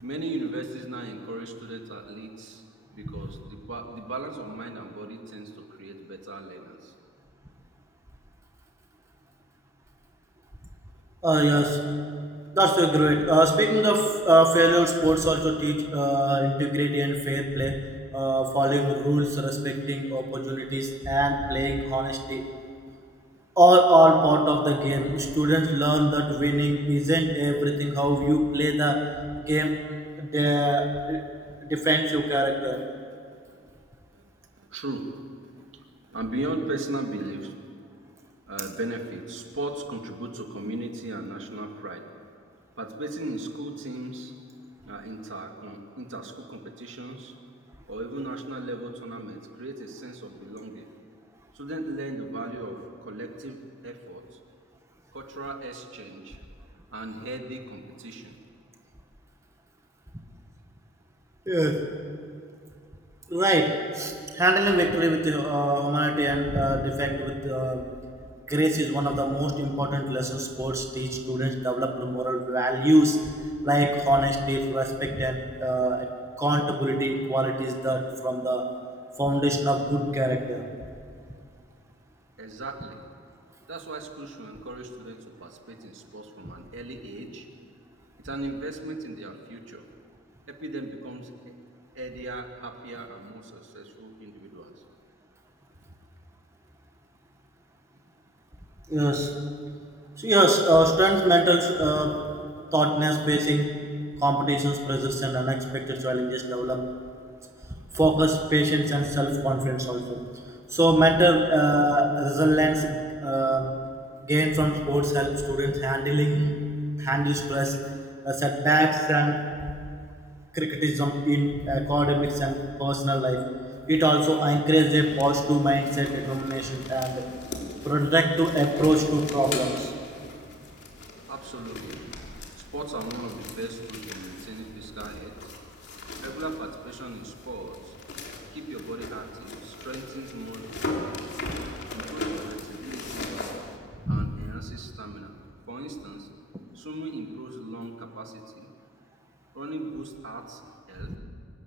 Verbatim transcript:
Many universities now encourage student athletes because the, ba- the balance of mind and body tends to create better learners. Uh, yes, that's a great. Uh, speaking of uh, failure, sports also teach uh, integrity and fair play, uh, following rules, respecting opportunities, and playing honesty. All are part of the game. Students learn that winning isn't everything. How you play the game, the defensive character. True. And beyond personal beliefs, uh, benefits, sports contribute to community and national pride. Participating in school teams, uh, inter, com, inter-school competitions, or even national level tournaments creates a sense of belonging. Students learn the value of collective effort, cultural exchange, and healthy competition. Yes. Right. Handling victory with uh, humanity and uh, defect with uh, grace is one of the most important lessons sports teach students develop the moral values like honesty, respect, and uh, accountability qualities that from the foundation of good character. Exactly. That's why schools should encourage students to participate in sports from an early age. It's an investment in their future, helping them become healthier, happier, and more successful individuals. Yes. So yes, uh, students' mental uh, thoughtness facing competitions, pressures, and unexpected challenges develop focus, patience, and self-confidence also. So mental uh, resilience uh, gained from sports help students handling handle stress, uh, setbacks, and criticism in academics and personal life. It also encourages a positive mindset, determination, and productive approach to problems. Absolutely. Sports are one of the best tools for maintaining physical health. Regular participation in sports keep your body active, strengthens muscles, improves flexibility, and enhances stamina. For instance, swimming improves lung capacity, running boosts heart health,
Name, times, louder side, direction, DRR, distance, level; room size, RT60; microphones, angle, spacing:
voice 1, 0.0-2.6 2.9-6.9 33.5-33.7 34.1-34.2 34.6-35.1 35.4-37.5 38.5-42.1 42.8-44.3 44.9-47.3 47.9-50.8 51.5-54.4 55.1-56.4 56.9-58.4 82.4-83.0 83.7-87.5 88.2-89.9 90.5-91.3 91.9-94.7 131.3-132.1 132.5-135.5 136.2-137.9 138.5-141.0 141.9-143.3 144.1-145.3 145.7-146.3 146.7-148.7 149.5-150.6 150.9-151.2, right 2 dB, 75° right, 3 dB, 2.5 m, -37 dB
voice 2, 11.2-12.0 12.5-22.5 23.6-29.1 29.4-29.8 30.2-31.2 31.6-32.9 61.5-61.9 63.3-67.9 68.5-73.3 73.6-76.1 76.4-78.7 79.2-80.7 98.9-99.4 100.2-102.3 102.7-103.7 104.2-106.9 107.9-110.2 110.7-113.8 114.3-116.6 117.0-117.9 118.2-119.4 120.5-123.5 123.9-127.3 127.8-129.9 144.1-144.3 151.1-151.2, right 1 dB, 15° right, 3 dB, 1.7 m, -23 dB
sound 1, 124.9-143.8, left 2 dB, 60° left, 3.3 m, -38 dB
24.5 x 19.0 x 8.4 m, 2.3 s
head